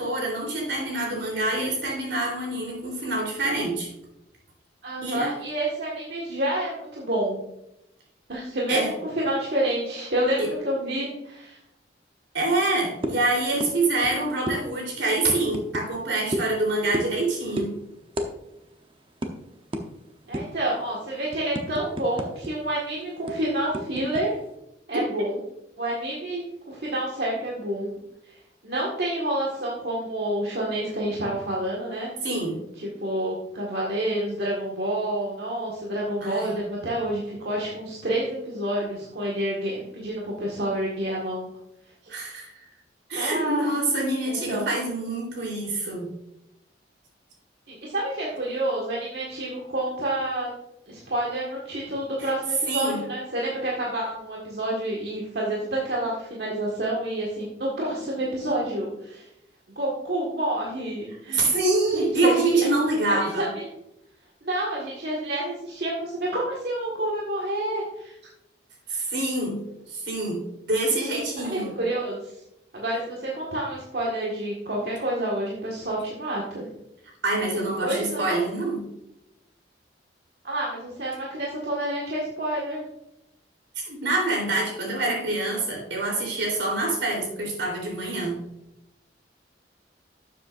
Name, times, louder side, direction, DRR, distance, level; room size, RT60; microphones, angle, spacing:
voice 1, 0.0-3.9 5.0-5.3 8.7-8.9 10.4-10.5 12.3-17.8 25.2-25.3 32.2-32.6 36.2-36.6 42.1-42.5 43.1-46.1 52.2-52.3 52.7-53.0 61.3-63.5 68.9-69.6 69.9-71.7 77.2-78.8 83.8-88.4, right 2 dB, 80° right, -1 dB, 3.5 m, -26 dB
voice 2, 4.8-7.4 8.3-11.6 20.3-24.4 24.9-25.4 25.8-27.9 28.2-28.4 28.6-32.1 32.8-41.5 43.2-43.7 44.3-44.7 47.7-50.5 50.9-59.3 59.8-61.4 61.9-62.5 63.1-63.6 64.4-68.2 68.9-69.1 71.4-72.4 72.7-76.6 77.8-78.4 80.4-82.8, right 1 dB, 65° right, -4 dB, 1.7 m, -28 dB
tap finger on small plastic bottle, 13.0-13.2 13.6-13.7 14.0-14.1 14.5-14.6 15.3-15.9 16.3-16.5 16.9-17.2 17.6-17.7 18.2-18.3 18.6-18.7 19.2-19.3 19.7-19.9 20.3-20.6 21.0-22.5 22.8-22.9 23.3-24.2, equal, 30° right, 0.9 m, -30 dB
12.0 x 7.6 x 2.6 m, 0.86 s
head